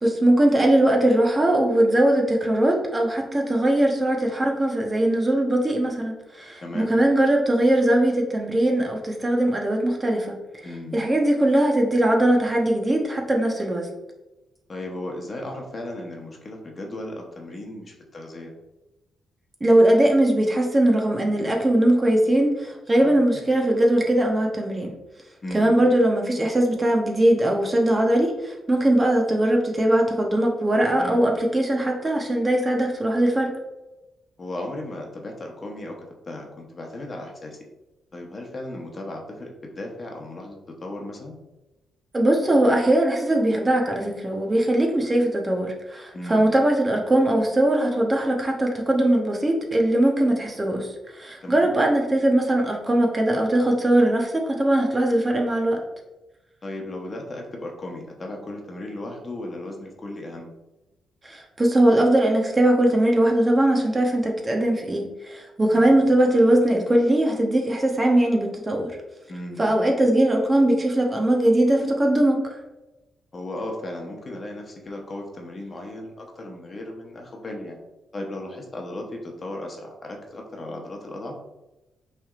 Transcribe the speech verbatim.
بُص، ممكن تقلل وقت الراحة وتزود التكرارات أو حتى تغيّر سرعة الحركة ف زي النزول البطيء مثلًا، تمام. وكمان جرّب تغيّر زاوية التمرين أو تستخدم أدوات مختلفة، إمم. الحاجات دي كلها هتدّي العضلة تحدي جديد حتى بنفس الوزن. طيب هو إزاي أعرف فعلًا إن المشكلة في الجدول أو التمرين مش في التغذية؟ لو الأداء مش بيتحسن رغم إن الأكل والنوم كويسين، غالبًا المشكلة في الجدول كده أو نوع التمرين، كمان إمم. برضه لو ما فيش إحساس بتعب جديد أو شد عضلي، ممكن بقى تجرّب تتابع تقدمك بورقة أو application حتى عشان ده يساعدك تلاحظ الفرق. هو عمري ما تابعت أرقامي أو كتبتها، كنت باعتمد على إحساسي. طيب هل فعلًا المتابعة بتفرق في الدافع أو ملاحظة التطور مثلًا؟ بُص، هو أحيانًا إحساسك بيخدعك على فكرة وبيخلّيك مش شايف التطور، إمم. فمتابعة الأرقام أو الصور هتوضح لك حتى التقدم البسيط اللي ممكن ما تحسهوش. جرّب تمام. بقى إنك تكتب مثلًا أرقامك كده أو تاخد صور لنفسك وطبعًا هتلاحظ الفرق مع الوقت. طيب لو بدأت أكتب أرقامي، أتابع كل تمرين لوحده والّا الوزن الكلي أهم؟ بُص، هو الأفضل إنك تتابع كل تمرين لوحده طبعًا عشان تعرف أنت بتتقدم في إيه، وكمان متابعة الوزن الكلي هتديك إحساس عام يعني بالتطور، إمم. فأوقات تسجيل الأرقام بيكشف لك أنماط جديدة في تقدمك. هو آه فعلًا ممكن ألاقي نفسي كده قوي في تمرين معين أكتر من غير من آخد بالي يعني. طيب لو لاحظت عضلاتي بتتطور أسرع، أركز أكتر على العضلات الأضعف؟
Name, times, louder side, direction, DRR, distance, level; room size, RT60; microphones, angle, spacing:
voice 1, 0.0-10.3 10.9-13.9 19.6-24.9 25.5-33.5 42.1-55.8 61.2-68.9 69.6-72.6, right 1 dB, 25° right, 1 dB, 0.9 m, -20 dB
voice 2, 6.6-6.9 10.6-11.1 14.7-18.5 23.0-23.2 25.4-25.8 31.0-31.2 34.4-36.0 36.2-37.6 38.1-41.4 46.1-46.5 51.4-51.8 56.6-60.5 65.7-65.9 69.3-69.7 73.3-77.8 78.1-81.4, left 1 dB, 35° left, 1 dB, 1.0 m, -36 dB
5.8 x 3.4 x 2.5 m, 1.0 s
cardioid pair, 85°, 0 cm